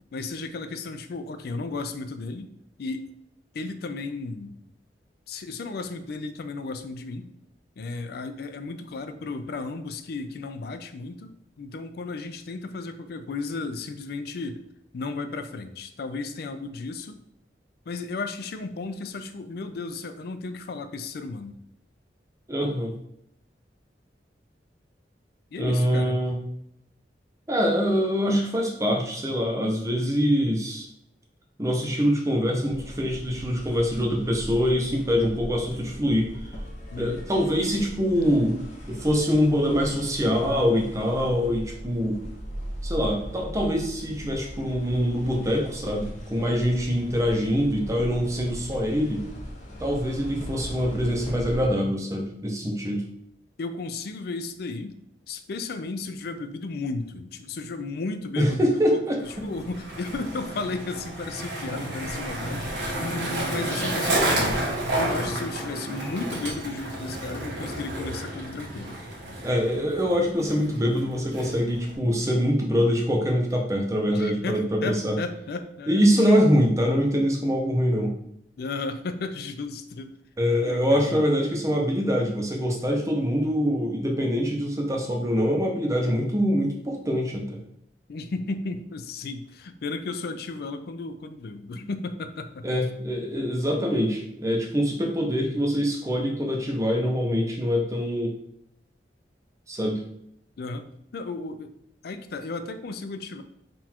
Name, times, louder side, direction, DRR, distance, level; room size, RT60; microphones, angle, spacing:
voice 1, 0.1-2.5 2.8-3.1 3.5-4.6 5.3-7.3 7.8-11.3 11.6-14.6 14.9-17.2 17.9-21.6 25.5-26.2 36.9-37.2 53.6-55.0 55.3-59.0 59.4-64.6 65.0-69.0 74.1-76.0 78.6-80.2 80.6-81.2 88.1-92.7 100.6-101.7 102.0-103.4, left 3 dB, 60° left, 9 dB, 0.4 m, -34 dB
voice 2, 22.5-22.9 25.6-26.4 27.5-30.9 31.6-36.3 37.0-38.6 38.9-42.2 42.8-49.2 49.8-53.0 58.4-59.5 69.4-75.2 75.9-78.1 80.4-87.6 92.6-98.3 99.7-100.0, equal, 20° right, 0 dB, 0.6 m, -24 dB
sound 1, 32.7-51.7, equal, 40° left, 0.8 m, -39 dB
Skateboard, 59.2-72.0, right 1 dB, 80° right, 1.2 m, -31 dB
3.8 x 2.5 x 4.3 m, 0.73 s
head